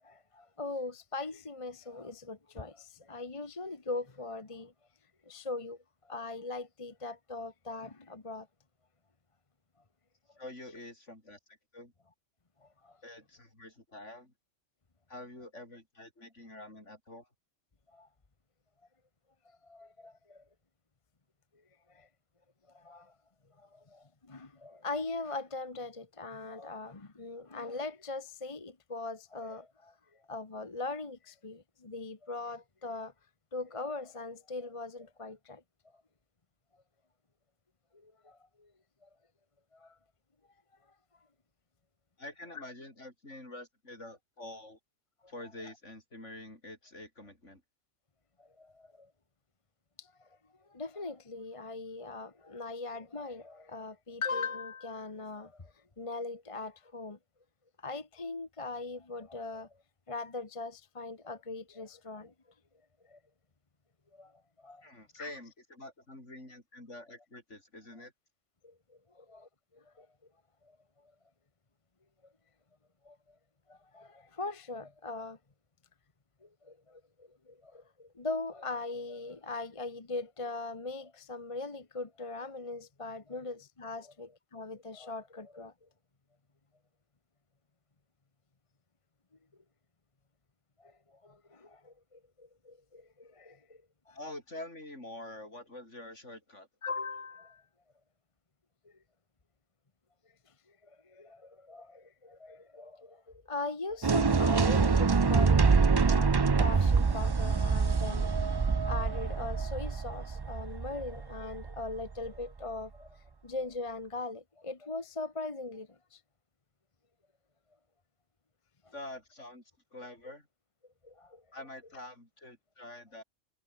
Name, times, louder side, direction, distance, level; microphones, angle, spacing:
voice 1, 0.0-4.7 5.3-5.8 6.0-8.5 12.6-13.0 17.9-18.1 19.6-20.4 21.9-22.1 22.7-23.1 23.6-29.9 30.3-33.1 33.5-35.6 38.0-38.7 39.0-39.1 39.7-40.0 42.5-42.6 45.6-45.7 48.4-49.1 50.0-50.3 50.7-57.2 57.8-59.7 60.1-62.3 63.1-63.2 64.1-64.3 64.6-64.8 65.1-65.3 68.6-70.1 73.0-73.2 73.7-75.4 76.4-85.7 90.8-93.8 94.1-94.2 96.8-97.6 98.8-98.9 100.8-103.2 103.5-108.5 108.9-113.1 113.4-116.2 121.0-121.4, left 3 dB, 25° left, 1.4 m, -40 dB
voice 2, 10.4-11.9 13.0-14.3 15.1-17.3 42.2-44.8 45.3-47.6 64.8-68.1 94.1-96.7 118.9-119.6 119.9-120.5 121.5-123.2, left 1 dB, 65° left, 7.2 m, -47 dB
sound 1, 104.0-112.1, right 5 dB, 35° right, 0.4 m, -26 dB
omnidirectional pair, 1.3 m